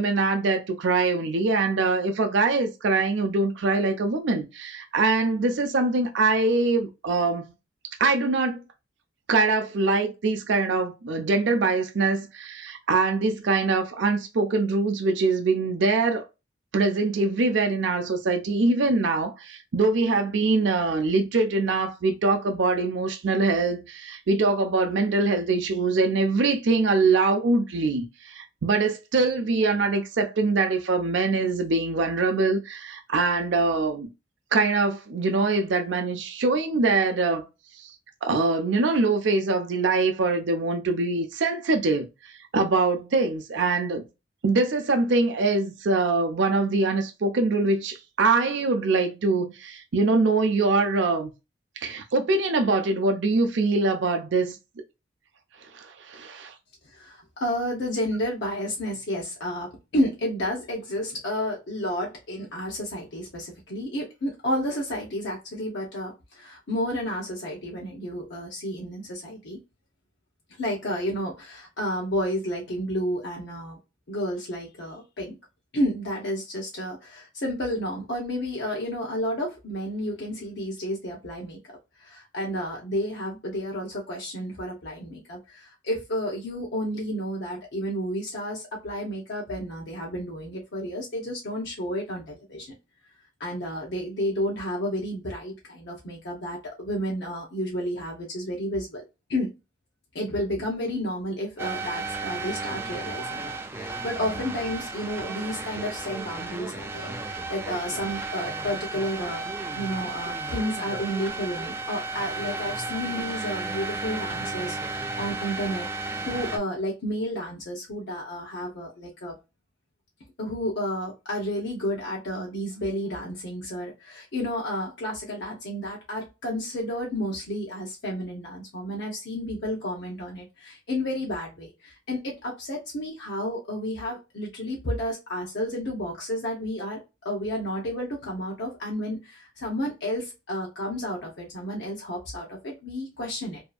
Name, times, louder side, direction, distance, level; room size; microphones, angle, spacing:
voice 1, 0.0-7.4 8.0-8.6 9.3-16.2 16.7-34.1 34.5-37.4 37.8-37.9 38.2-44.0 44.4-51.3 51.8-54.6 55.7-56.5, right 3 dB, 70° right, 0.5 m, -23 dB
voice 2, 56.9-69.6 70.6-73.8 74.1-75.3 75.7-81.6 82.0-92.7 93.4-99.0 99.3-99.5 100.1-109.4 109.7-119.4 120.4-143.6, equal, 65° left, 0.8 m, -31 dB
sound 1, 101.6-116.6, right 3 dB, 15° right, 0.3 m, -33 dB
2.7 x 2.4 x 2.3 m
head